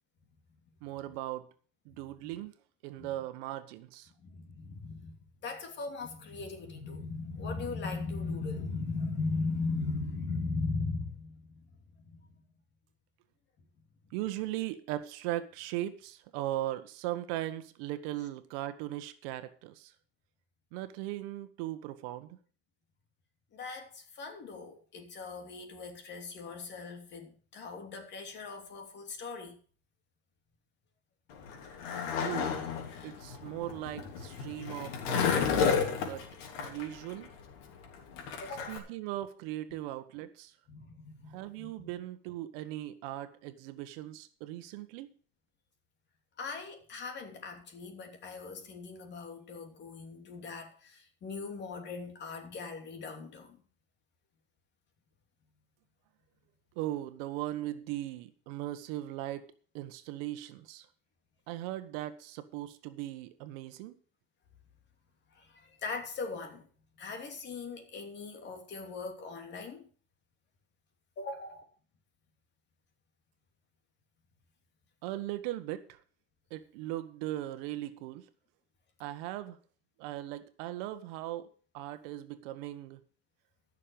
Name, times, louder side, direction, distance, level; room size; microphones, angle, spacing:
voice 1, 0.8-1.5 1.8-2.5 2.8-4.1 14.1-19.9 20.7-22.4 32.2-32.5 33.0-36.3 36.6-37.3 38.7-40.5 41.3-45.1 56.7-59.5 59.7-60.9 61.5-64.0 75.0-76.0 76.5-78.3 79.0-79.6 80.0-81.5 81.7-83.0, right 14 dB, 70° right, 1.3 m, -38 dB
voice 2, 4.2-5.2 5.4-11.6 12.0-12.4 23.5-29.6 36.2-36.3 38.1-38.6 40.7-41.8 46.4-53.6 65.3-66.7 67.0-69.9 71.2-71.6, left 3 dB, 35° left, 3.0 m, -39 dB
Skateboard, 31.3-38.8, left 6 dB, 90° left, 3.3 m, -32 dB
14.0 x 6.7 x 6.8 m
cardioid pair, 140°, 30 cm